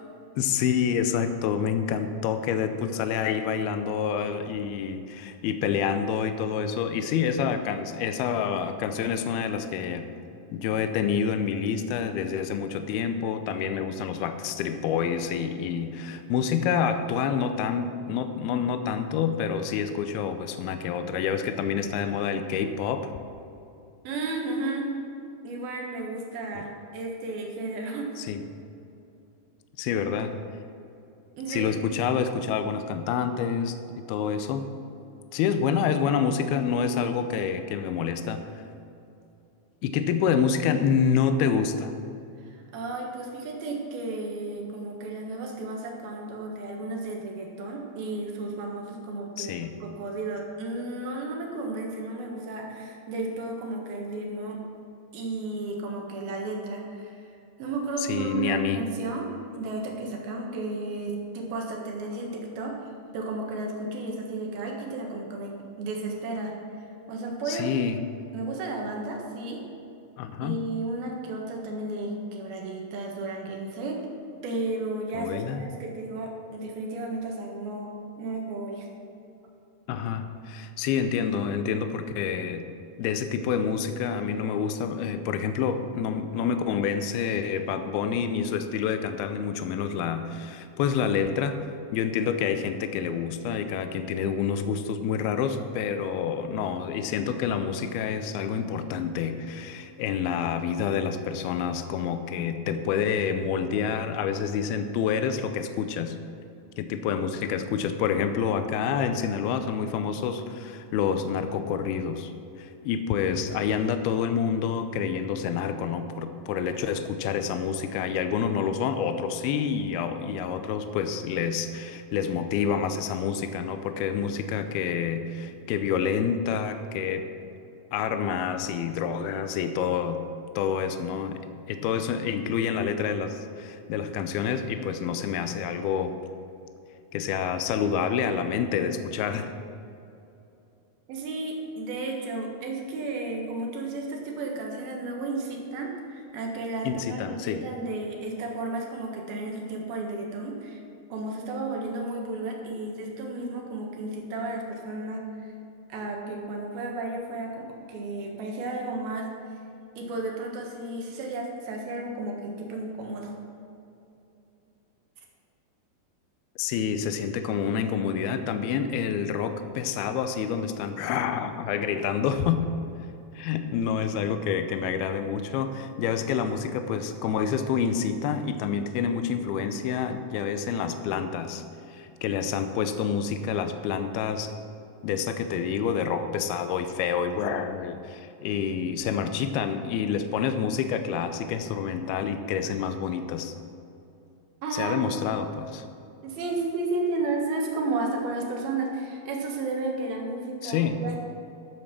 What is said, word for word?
Sí, exacto. Me encantó que Deadpool sale ahí bailando y, y peleando y todo eso. Y sí, esa, can- esa canción es una de las que yo he tenido en mi lista desde hace mucho tiempo. También me gustan los Backstreet Boys y, y música actual, no tan, no, no, no tanto, pero sí escucho pues una que otra. Ya ves que también está de moda el K-pop. Mm, ujú. Igual me gusta este género. Sí, sí, ¿verdad? Sí, lo he Sí. escuchado, he escuchado algunos cantantes y todo eso. Sí, es buena, es buena música, no es algo que, que me molesta. ¿Y qué tipo de música no te gusta? Ay, pues fíjate que como que las nuevas que van sacando de algunas de reggaetón y sus famosos como que los Sí, cocodrilos, no, no me convence, no me gusta del todo como que el ritmo y como que la letra. No me acuerdo cómo sí, ni a una mí. canción de ahorita que sacaron que es tipo hasta tendencia en TikTok, pero como que la escucho y es así de que, ay, quítela, como que me desespera. O sea, puede, Sí, me gusta la banda, sí, ajá, y una que otra también de quebraditas, duranguense, pero ya esos oíla. géneros que te digo, definitivamente, o sea, no, no me favorecen. Ajá. Sí, entiendo, entiendo porque de ese tipo de música a mí no me gusta. Eh, por ejemplo, no, no me convence Bad Bunny ni su estilo de cantar, ni mucho menos la, pues la letra. Yo entiendo que hay gente que le gusta y cada quien tiene unos gustos muy raros, pero no, y siento que la música es algo importante en la vida de las personas, como que te puede moldear. A veces dicen, tú eres lo que escuchas. ¿Qué tipo de música escuchas? Por ejemplo, acá en Sinaloa son muy famosos los narcocorridos. Y pues ahí anda todo el mundo creyéndose narco, ¿no? Por, por el hecho de escuchar esa música. Y algunos no lo son, otros sí, y a, y a otros pues les, les motiva más esa música, ¿no? Porque es música que, que violenta, que armas y drogas y todo, todo eso, ¿no? Y todo eso incluye en la letra de las, de las canciones y pues no se me hace algo que sea saludable a la mente de escuchar. Sí, de hecho, es que como tú dices, este tipo de canciones luego incitan a que las personas Incitan, sí. decidan de esta forma, es como que también en su tiempo el reggaetón, como se estaba volviendo muy vulgar y de esto mismo como que incitaba a las personas a que cuando fuera a baile fuera como que pareciera algo más y pues de pronto así sí sería, se hacía algo como que tipo incómodo. Sí, se siente como una incomodidad. También el rock pesado, así donde están gritando, no es algo que, que me agrade mucho. Ya ves que la música, pues, como dices tú, incita y también tiene mucha influencia, ya ves, en las plantas, que les han puesto música a las plantas de esa que te digo, de rock pesado y feo y, y se marchitan y les pones música clásica, instrumental y crecen más bonitas. Se ha Ajá. demostrado, pues. Sí, sí, sí, sí, entiendo. Eso es como hasta con las personas. Esto se debe a que la música, igual, Sí,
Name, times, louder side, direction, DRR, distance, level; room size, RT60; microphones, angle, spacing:
voice 1, 0.4-10.1 10.5-23.1 26.6-26.7 28.2-28.4 29.8-30.4 31.5-33.8 34.1-34.7 35.3-38.6 39.8-41.9 49.4-49.8 58.1-58.8 67.5-68.0 70.2-70.7 75.1-75.7 79.9-82.7 83.0-91.6 91.9-106.2 106.8-112.3 112.6-127.3 127.9-130.2 130.6-136.2 137.1-139.5 146.8-147.7 166.6-172.7 173.4-181.6 181.9-184.5 185.0-193.5 194.7-195.8 200.6-201.1, left 7 dB, 85° left, 9 dB, 2.2 m, -28 dB
voice 2, 24.0-24.9 25.4-28.1 31.4-31.7 42.5-54.6 55.1-57.2 57.6-59.3 59.5-62.7 63.1-65.5 65.8-66.5 67.1-67.7 68.3-69.6 70.4-74.0 74.4-77.9 78.2-78.9 141.1-150.8 151.1-155.5 155.9-159.3 160.0-163.3 194.6-195.1 196.2-201.2, right 2 dB, 65° right, 0 dB, 3.0 m, -33 dB
13.0 x 7.7 x 6.0 m, 2.7 s
omnidirectional pair, 5.3 m